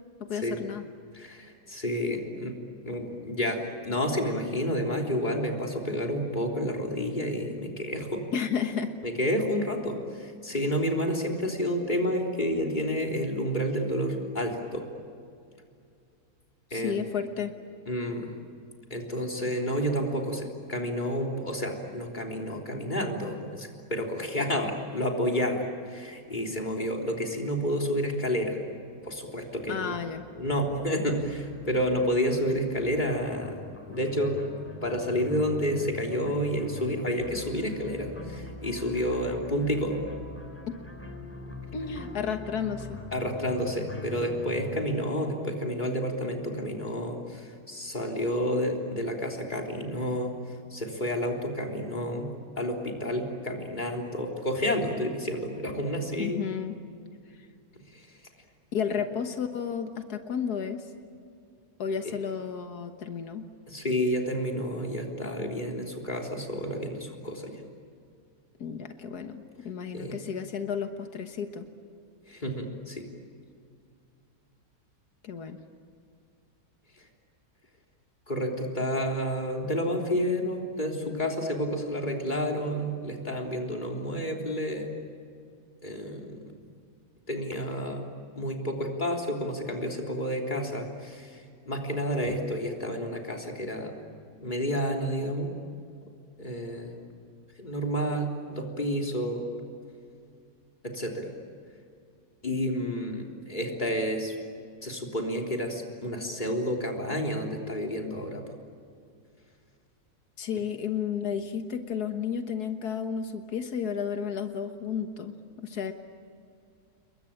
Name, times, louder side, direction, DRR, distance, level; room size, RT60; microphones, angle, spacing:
voice 1, 0.2-0.8 8.3-8.9 16.7-17.5 29.7-30.2 40.7-40.8 41.7-43.0 56.2-56.8 58.7-60.9 61.8-63.5 68.6-71.7 75.2-75.6 110.4-115.9, left 7 dB, 90° left, 7 dB, 1.9 m, -32 dB
voice 2, 1.1-2.5 2.8-8.3 9.0-14.8 16.7-17.0 17.9-18.3 18.9-28.6 29.0-29.9 30.4-33.6 33.9-34.4 34.8-40.0 43.1-56.4 57.9-58.1 62.0-62.1 63.7-67.6 69.9-70.1 72.3-73.1 78.3-84.9 85.8-86.4 87.3-88.0 88.4-93.9 94.4-95.5 96.4-96.9 97.6-99.5 100.8-101.3 102.4-104.4 104.8-108.5, equal, 30° left, 1 dB, 3.7 m, -30 dB
sound 1, 28.6-44.8, left 2 dB, 10° left, 3.6 m, -43 dB
29.0 x 22.5 x 8.8 m, 2.4 s
omnidirectional pair, 1.6 m